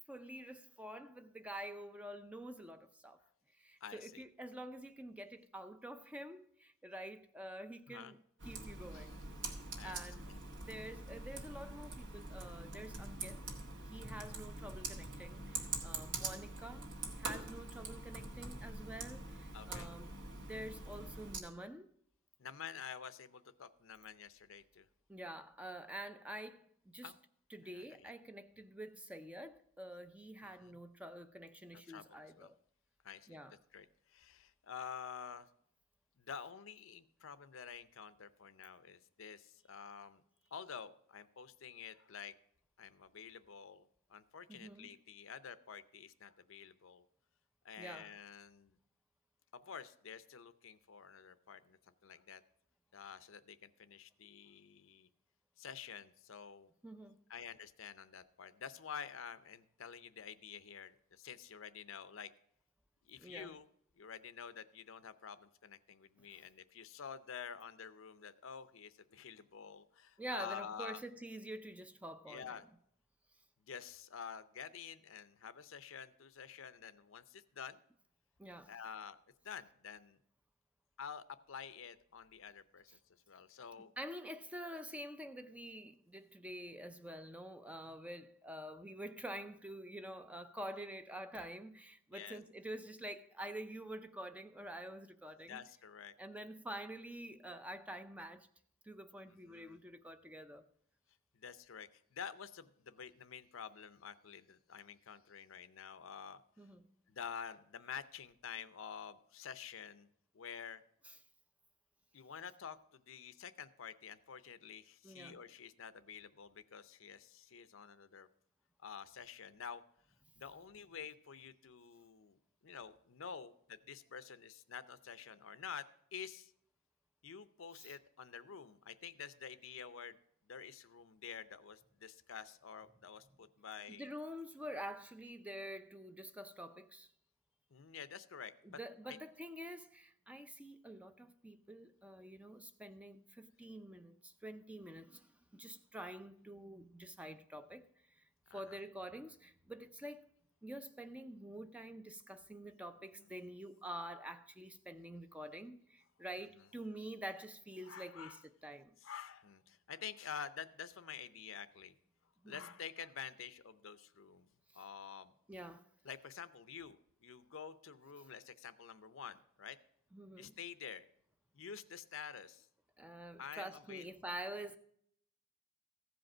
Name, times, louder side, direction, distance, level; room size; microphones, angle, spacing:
voice 1, 0.1-3.2 3.6-8.2 8.4-9.2 9.8-10.3 10.7-13.4 13.8-16.9 17.2-21.9 25.1-27.1 27.5-32.6 33.3-33.6 44.5-45.0 47.8-48.1 56.8-57.2 63.2-63.5 66.3-66.5 70.2-72.6 78.4-78.7 84.0-95.6 96.2-98.5 98.8-100.6 106.6-106.9 111.0-111.2 115.0-115.4 127.8-128.0 133.9-137.1 138.6-148.3 148.5-150.3 150.6-158.9 162.4-162.6 164.7-164.8 165.5-165.9 170.1-170.6 173.0-174.8, right 1 dB, 5° right, 0.5 m, -48 dB
voice 2, 3.8-4.2 7.9-8.1 8.9-9.1 9.4-10.4 19.5-19.9 22.4-24.9 27.0-27.1 27.6-28.1 30.4-30.8 31.7-32.5 33.0-33.4 33.7-35.5 36.2-40.2 40.5-42.3 42.8-47.1 47.6-48.8 49.5-52.4 52.9-55.1 55.6-56.7 57.3-62.3 63.1-63.7 64.0-71.0 72.3-72.6 73.7-77.8 78.7-79.2 79.4-80.2 81.0-83.0 83.3-83.9 92.1-92.4 95.5-96.1 99.4-99.8 101.3-106.4 107.1-110.1 110.3-110.8 112.1-118.3 118.8-119.8 120.4-122.4 122.6-125.9 126.1-126.5 127.2-130.2 130.5-134.1 137.7-138.8 139.1-139.2 148.5-148.8 157.9-158.4 159.0-162.0 162.5-164.5 164.7-165.3 166.0-169.8 170.4-171.1 171.5-172.7 173.4-174.1, left 7 dB, 70° left, 0.6 m, -49 dB
Computer keyboard, 8.4-21.4, right 3 dB, 60° right, 1.8 m, -45 dB
15.0 x 5.1 x 6.1 m
head